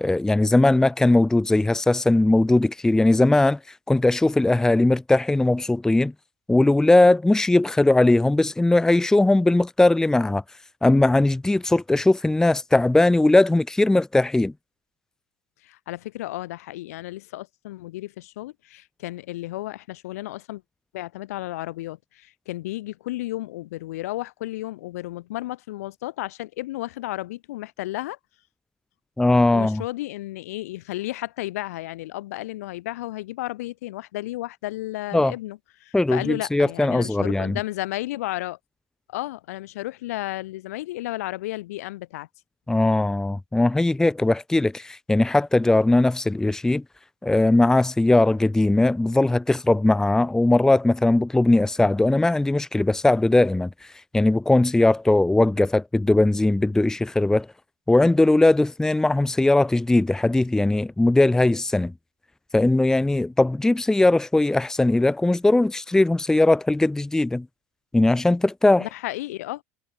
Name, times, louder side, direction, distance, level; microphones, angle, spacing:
voice 1, 0.0-3.6 3.9-6.1 6.5-10.4 10.8-14.5 29.2-29.8 35.1-35.3 35.9-37.6 42.7-46.8 47.2-53.9 54.1-57.5 57.9-61.9 62.5-67.5 67.9-68.8, left 2 dB, 5° left, 0.8 m, -19 dB
voice 2, 15.6-20.6 20.9-28.2 29.5-38.6 39.1-42.3 68.8-69.6, left 17 dB, 80° left, 5.3 m, -33 dB
supercardioid pair, 105°, 8 cm